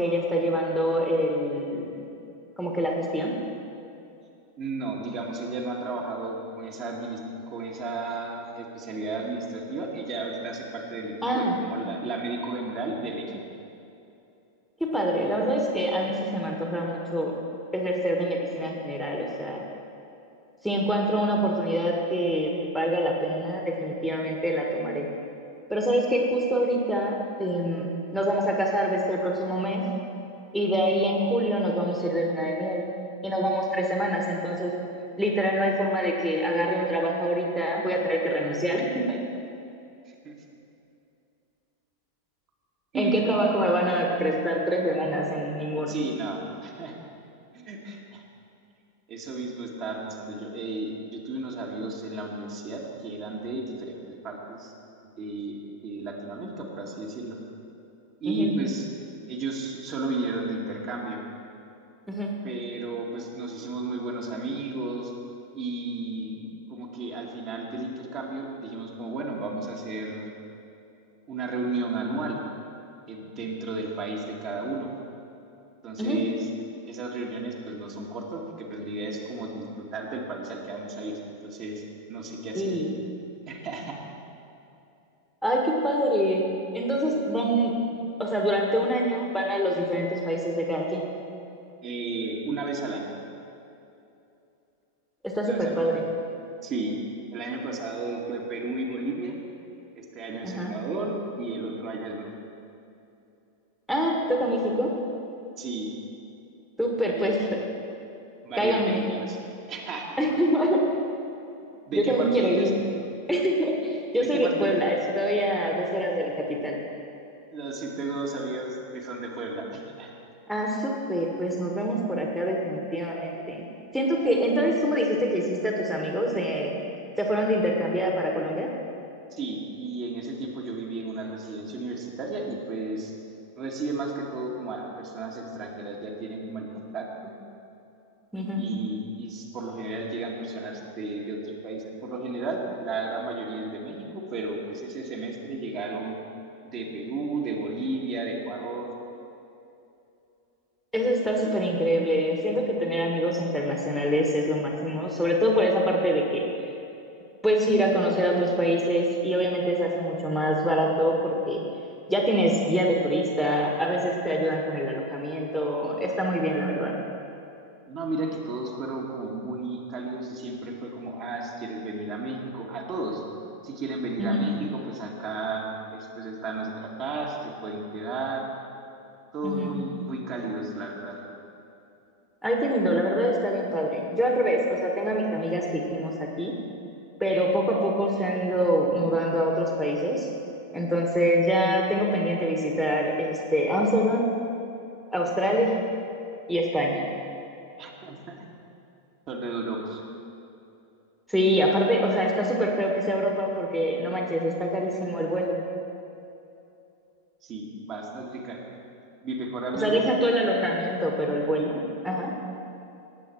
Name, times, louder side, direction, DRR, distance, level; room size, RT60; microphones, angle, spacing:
voice 1, 0.0-2.0 2.6-3.3 11.2-11.6 14.8-17.4 17.7-19.6 20.6-25.1 25.7-29.9 30.5-32.8 33.2-34.8 35.2-39.2 42.9-45.9 58.3-58.5 62.1-62.4 76.0-76.2 82.5-82.9 85.4-86.5 86.7-91.0 95.2-96.1 100.4-100.7 103.9-104.9 106.8-107.4 108.6-109.1 110.2-110.8 111.9-112.8 113.3-116.8 120.5-123.7 123.9-126.7 127.2-128.7 138.3-138.7 150.9-156.5 157.4-161.6 162.1-166.9 174.2-174.4 179.4-179.7 182.4-186.5 187.2-190.3 190.7-194.2 195.1-195.8 196.5-197.0 201.3-205.6 209.7-212.3, equal, ahead, -1 dB, 1.7 m, -25 dB
voice 2, 4.6-7.2 7.5-13.3 40.2-40.3 42.9-43.5 45.8-47.0 47.5-48.2 49.1-54.0 54.2-54.7 55.2-57.4 58.2-58.9 59.3-61.2 62.4-65.1 65.5-70.3 71.3-72.4 73.1-74.9 75.8-76.5 76.9-81.8 82.1-82.8 83.5-83.9 91.8-93.1 95.5-95.9 96.6-97.0 97.3-99.3 100.0-102.3 105.6-105.9 107.1-107.6 108.4-109.4 109.7-110.2 111.9-112.7 114.2-114.8 117.5-120.1 124.2-124.3 129.3-133.2 133.6-137.3 138.6-146.2 146.7-148.9 151.3-151.5 167.9-173.2 173.6-178.5 179.3-181.2 197.8-198.4 199.3-200.0 207.4-208.6 209.2-210.1, right 3 dB, 35° right, -1 dB, 1.9 m, -33 dB
18.0 x 8.2 x 4.6 m, 2.7 s
figure-of-eight pair, 90°, 0 cm